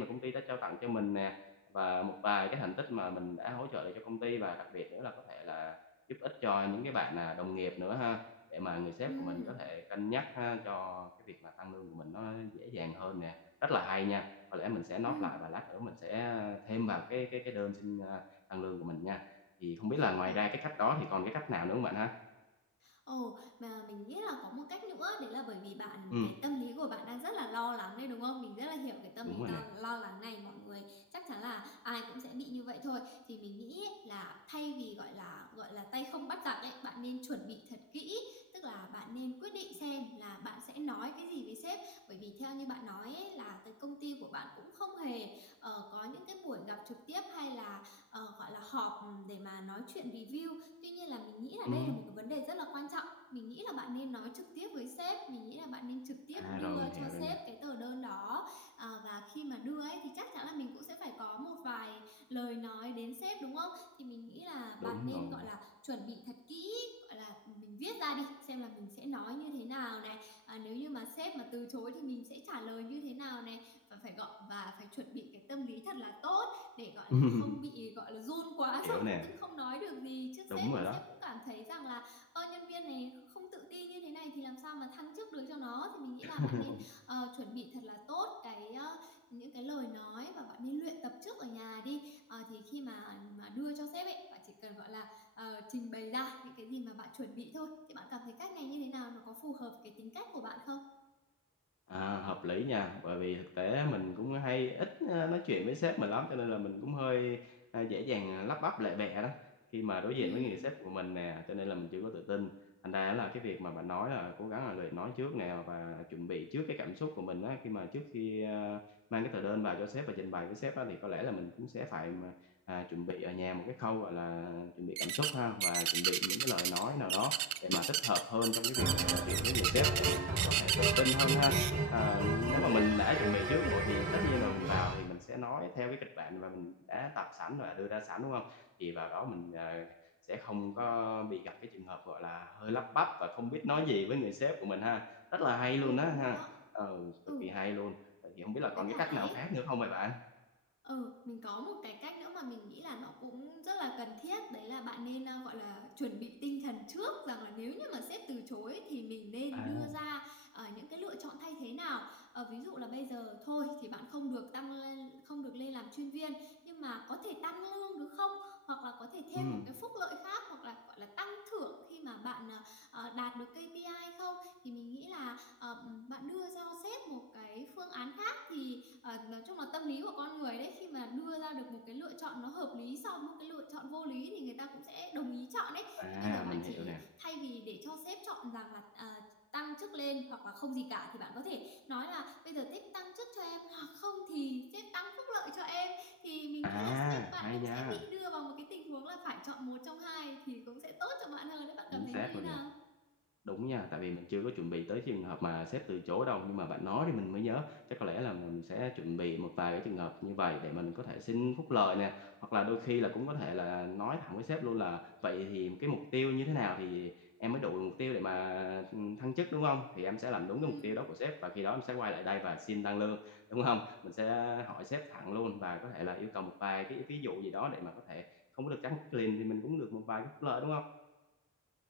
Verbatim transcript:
công ty đã trao tặng cho mình nè, và một vài cái thành tích mà mình đã hỗ trợ được cho công ty, và đặc biệt nữa là có thể là giúp ích cho những cái bạn, à, đồng nghiệp nữa ha, để mà người sếp của mình có Ừm. thể cân nhắc ha, cho cái việc mà tăng lương của mình nó dễ dàng hơn nè. Rất là hay nha, có lẽ mình sẽ note lại Ừm. và lát nữa mình sẽ thêm vào cái cái cái đơn xin, a, tăng lương của mình nha. Thì không biết là ngoài ra cái cách đó thì còn cái cách nào nữa hông bạn ha? Ồ, mà mình nghĩ là có một cách nữa, đấy là bởi vì bạn Ừm, cái tâm lý của bạn đang rất là lo lắng đấy, đúng không? Mình rất là hiểu cái tâm đúng lý rồi nè. lo lo lắng này, mọi người chắc chắn là ai cũng sẽ bị như vậy thôi. Thì mình nghĩ ấy là thay vì, gọi là, gọi là, tay không bắt giặc ấy, bạn nên chuẩn bị thật kỹ, tức là bạn nên quyết định xem là bạn sẽ nói cái gì với sếp. Bởi vì theo như bạn nói ấy là cái công ty của bạn cũng không hề, ờ, có những cái buổi gặp trực tiếp hay là, ờ, gọi là, họp, để mà nói chuyện review. Tuy nhiên là mình nghĩ là đây là một Ừm, cái vấn đề rất là quan trọng. Mình nghĩ là bạn nên nói trực tiếp với sếp, mình nghĩ là bạn nên trực tiếp à, đưa rồi mình cho hiểu rồi nè. sếp cái tờ đơn đó. À, và khi mà đưa ấy thì chắc chắn là mình cũng sẽ phải có một vài lời nói đến sếp, đúng không? Thì mình nghĩ là bạn Đúng nên, rồi, gọi là, chuẩn bị thật kỹ, gọi là, mình viết ra đi, xem là mình sẽ nói như thế nào này, à, nếu như mà sếp mà từ chối thì mình sẽ trả lời như thế nào này, và phải gọi và phải chuẩn bị cái tâm lý thật là tốt để, gọi là, không bị, gọi là, run quá xong hiểu tự dưng nè, không nói được gì trước sếp đúng rồi và đó. sếp cũng cảm thấy rằng là "Ơ, nhân viên này không tự tin như thế này thì làm sao mà thăng chức được cho nó?" Thì mình nghĩ là bạn nên, ờ, chuẩn bị thật là tốt cái, ơ, những cái lời nói và bạn nên luyện tập trước ở nhà đi. Ờ, thì khi mà mà đưa cho sếp ấy, bạn chỉ cần, gọi là, ờ, trình bày ra những cái gì mà bạn chuẩn bị thôi. Thì bạn cảm thấy cách này như thế nào? Nó có phù hợp với cái tính cách của bạn không? À, hợp lý nha, bởi vì thực tế mình cũng hay ít, ơ, nói chuyện với sếp mình lắm, cho nên là mình cũng hơi, a, dễ dàng lắp bắp lẹ bẹ đó, khi mà đối diện với người Ừm, sếp của mình nè, cho nên là mình chưa có tự tin. Thành ra á là cái việc mà bạn nói là cố gắng là luyện nói trước nè, và chuẩn bị trước cái cảm xúc của mình á, khi mà trước khi, a, mang cái tờ đơn vào cho sếp và trình bày với sếp á, thì có lẽ là mình cũng sẽ phải mà, à, chuẩn bị ở nhà một cái khâu, gọi là, chuẩn bị cảm xúc ha, và chuẩn bị những cái lời nói nào đó để mà thích hợp hơn trong cái việc trò chuyện với người sếp để mình có thể tự tin hơn ha. À, nếu mà mình đã chuẩn bị trước rồi thì tất nhiên là mình vào thì mình sẽ nói theo cái kịch bản mà mình đã tập sẵn và đưa ra sẵn, đúng hông? Thì vào đó mình, à, sẽ không có bị gặp cái trường hợp, gọi là, hơi lắp bắp và không biết nói gì với người sếp của mình ha. Rất là hay luôn ừm, đó đúng ha, đó. ừ, cực kỳ Ừ. hay luôn. Vậy thì hông biết là Với còn cái cả cách nào ấy khác nữa không vậy bạn? Ừ, mình có một cái cách nữa mà mình nghĩ là nó cũng rất là cần thiết, đấy là bạn nên, a, gọi là, chuẩn bị tinh thần trước rằng là nếu như mà sếp từ chối thì mình nên đưa À, ra, ờ, những cái lựa chọn thay thế nào. Ờ, ví dụ là bây giờ thôi thì bạn không được tăng lên không được lên làm chuyên viên, nhưng mà có thể tăng lương được không? Hoặc là có thể thêm một ừm, cái phúc lợi khác, hoặc là, gọi là, tăng thưởng khi mà bạn, ờ, ờ, đạt được ca pê i không? Thì mình nghĩ là, ờ, ừm, bạn đưa cho sếp một cái phương án khác thì Ờ, nói chung là tâm lý của con người đấy, khi mà đưa ra được một cái lựa chọn nó hợp lý so với một cái lựa chọn vô lý thì người ta cũng sẽ đồng ý chọn ấy. Thì bây giờ à, bạn mình hiểu chỉ nè. thay vì để cho sếp chọn rằng là, à, tăng chức lên hoặc là không gì cả thì bạn có thể nói là "Bây giờ sếp tăng chức cho em, hoặc không thì sếp tăng phúc lợi cho em." Thì mình nghĩ là sếp À, bạn hay cũng sẽ bị nha, đưa vào một cái tình huống là phải chọn một trong hai thì cũng sẽ tốt cho bạn hơn đấy. Bạn cảm chính thấy như xác thế luôn nè. nào? Đúng nha, tại vì mình chưa có chuẩn bị tới trường hợp mà sếp từ chối đâu, nhưng mà bạn nói thì mình mới nhớ, chắc có lẽ là mình sẽ chuẩn bị một vài cái trường hợp như vậy để mình có thể xin phúc lợi nè, hoặc là đôi khi là cũng có thể là nói thẳng với sếp luôn là "Vậy thì cái mục tiêu như thế nào thì em mới đủ mục tiêu để mà, ừm, thăng chức, đúng không? Thì em sẽ làm đúng cái mục tiêu đó Ừm, của sếp và khi đó em sẽ quay lại đây và xin tăng lương", đúng không? Mình sẽ hỏi sếp thẳng luôn và có thể là yêu cầu một vài cái ví dụ gì đó để mà có thể không có được tăng lên thì mình cũng được một vài cái phúc lợi, đúng không?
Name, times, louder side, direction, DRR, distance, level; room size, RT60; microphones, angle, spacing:
voice 1, 0.0-1.3 1.7-5.8 6.2-8.2 8.5-11.1 11.4-13.3 13.6-14.2 14.5-18.2 18.5-22.1 26.1-26.4 29.2-29.6 51.6-52.0 56.3-57.3 64.8-65.5 77.1-77.6 78.8-79.2 80.5-81.0 86.2-86.8 101.9-109.4 109.7-112.5 112.8-118.8 119.1-122.3 122.7-139.9 140.3-146.4 146.7-147.1 147.4-147.9 148.2-150.2 159.5-159.9 169.3-169.6 186.0-187.0 196.6-198.0 201.9-202.6 203.5-228.2 228.6-230.8, left 5 dB, 70° left, 6 dB, 0.4 m, -36 dB
voice 2, 9.1-9.6 15.1-15.4 20.2-20.4 22.8-53.0 53.3-99.7 100.0-100.8 110.1-110.7 132.5-132.8 145.8-146.5 147.3-147.5 148.8-149.3 150.8-186.9 187.2-189.2 189.5-202.7 220.5-221.0, left 1 dB, 45° left, 4 dB, 1.0 m, -44 dB
sound 1, 125.0-125.3 125.6-126.8 127.1-131.7, right 14 dB, 70° right, 0.3 m, -33 dB
sound 2, 128.8-135.0, right 2 dB, 35° right, 0.7 m, -34 dB
16.0 x 6.7 x 2.3 m, 1.1 s
head